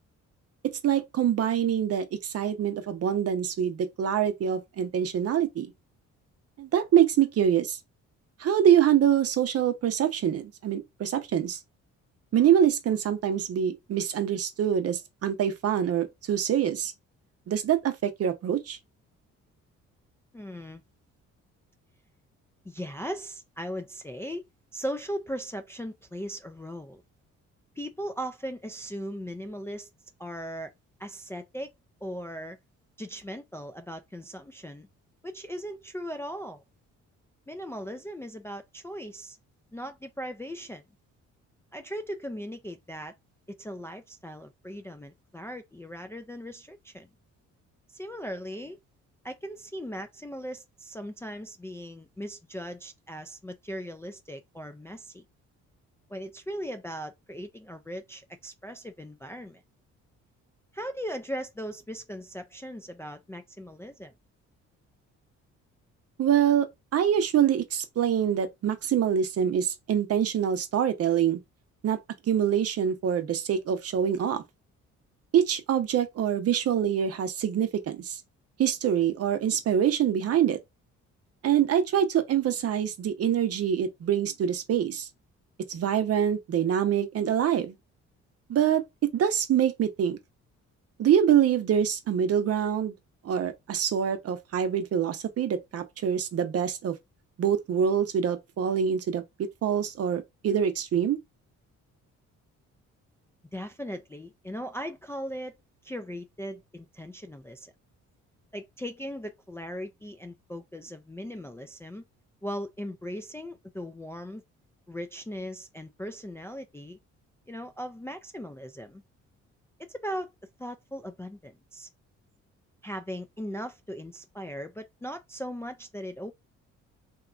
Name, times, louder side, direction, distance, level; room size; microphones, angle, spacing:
voice 1, 0.8-5.7 6.6-7.8 8.4-11.6 12.3-16.9 17.5-18.8 66.2-71.4 71.8-72.0 72.2-74.4 75.3-78.2 78.6-80.6 81.4-85.1 85.7-87.8 88.5-88.8 89.1-90.2 91.0-92.9 93.2-96.9 97.4-99.2 99.6-101.2, right 9 dB, 50° right, 0.6 m, -25 dB
voice 2, 20.3-20.8 22.6-24.4 24.7-27.0 27.8-29.9 30.2-30.7 31.0-31.7 32.0-32.6 33.0-34.9 35.2-36.6 37.5-39.4 39.7-40.8 41.7-43.1 43.5-47.1 47.9-48.8 49.2-55.2 56.1-59.6 60.7-64.1 103.5-105.5 105.8-107.7 108.5-112.0 112.4-114.4 114.9-117.0 117.5-119.0 119.9-120.3 120.6-121.9 122.8-126.3, equal, 10° left, 0.3 m, -38 dB
2.9 x 2.2 x 2.4 m
cardioid pair, 90°, 30 cm